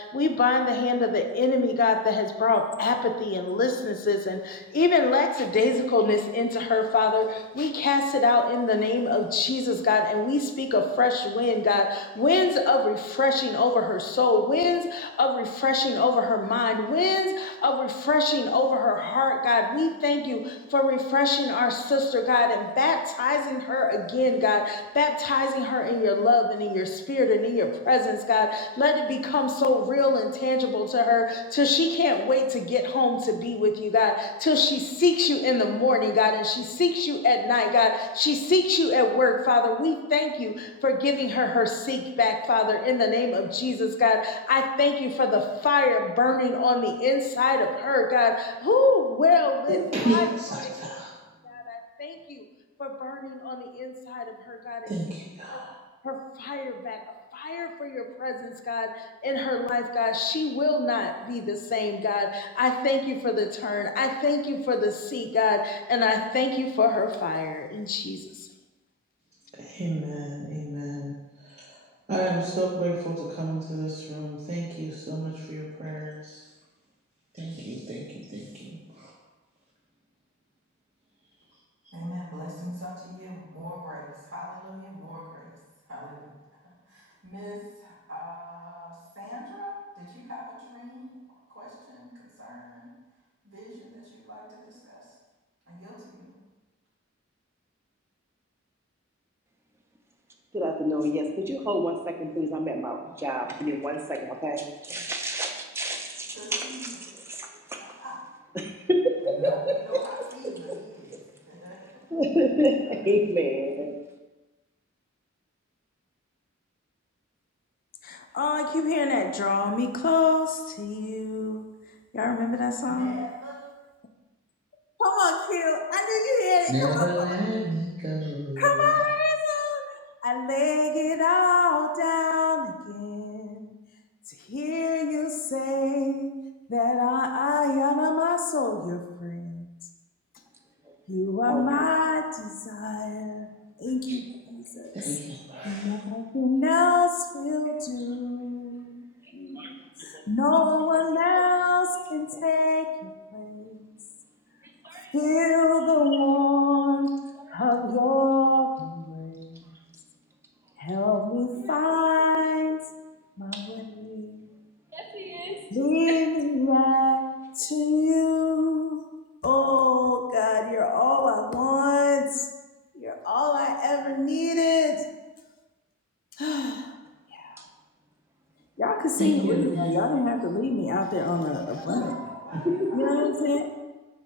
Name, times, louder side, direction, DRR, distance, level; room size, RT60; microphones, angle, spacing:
voice 1, 0.0-49.8 50.0-50.3 50.5-51.0 51.4-52.4 52.8-55.0 55.5-55.6 56.0-57.0 57.3-58.9 59.2-68.2 118.0-121.7 122.1-123.2 125.0-127.3 128.6-129.9 130.2-133.7 134.5-136.3 136.7-139.7 141.1-143.5 143.8-145.0 145.6-149.0 149.3-149.8 150.0-153.9 155.1-157.1 157.5-159.6 160.8-162.8 163.4-164.5 165.7-167.3 167.6-169.0 169.4-172.3 172.9-175.1 176.4-177.0 177.3-177.6 178.8-182.1 182.9-183.6, left 3 dB, 45° left, 6 dB, 0.5 m, -24 dB
voice 2, 49.7-51.1 54.9-55.7 69.6-71.1 71.4-71.8 72.1-76.4 77.3-79.1 126.7-128.9 144.9-146.0 179.2-180.0, right 1 dB, 35° right, -5 dB, 0.9 m, -31 dB
voice 3, 81.9-85.6 85.9-86.3 86.9-91.2 91.5-92.9 93.4-95.0 95.7-96.3 106.3-106.8 107.8-108.1 109.2-111.2 111.5-111.9 112.9-113.1 122.9-123.7 181.7-183.6, equal, 70° right, -8 dB, 2.2 m, -41 dB
voice 4, 100.5-107.8 108.5-110.0 110.7-110.8 112.1-113.9 141.5-141.9 144.1-144.2 149.6-149.7 150.0-150.2 151.4-151.5 152.3-152.4 154.8-155.1 157.5-157.6 161.6-161.7 163.5-163.6 164.9-165.6 166.1-166.2 167.6-167.7 182.6-182.7 183.4-183.5, equal, 15° right, 3 dB, 0.6 m, -28 dB
5.1 x 4.2 x 5.6 m, 1.2 s
head